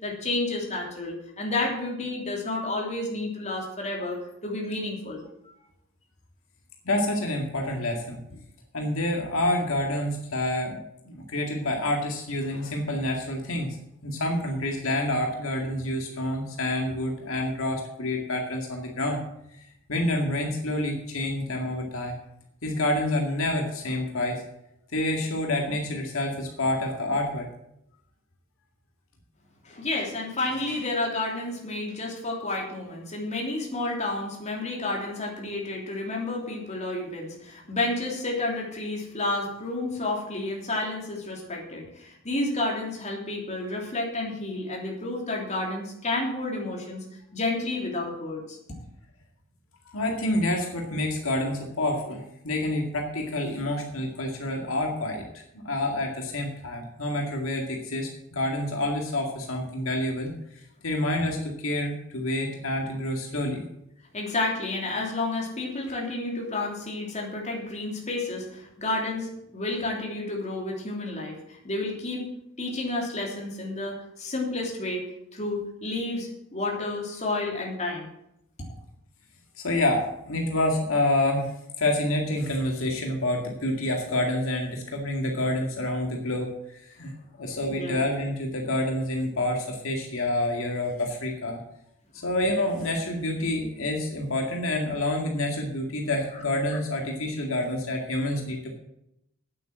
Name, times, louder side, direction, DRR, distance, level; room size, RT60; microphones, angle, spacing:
voice 1, 0.0-4.2 4.4-5.2 29.6-47.0 47.3-48.6 64.1-72.2 72.6-75.0 75.3-78.1 87.7-88.0, left 2 dB, 35° left, -2 dB, 3.2 m, -30 dB
voice 2, 6.8-8.2 8.7-10.8 11.0-13.8 14.0-19.2 19.9-22.2 22.6-24.4 24.9-27.5 49.9-60.3 60.8-63.6 79.6-81.5 81.8-87.1 87.4-91.6 92.1-98.8, left 1 dB, 75° left, 1 dB, 2.0 m, -28 dB
9.3 x 8.6 x 7.6 m, 0.80 s
head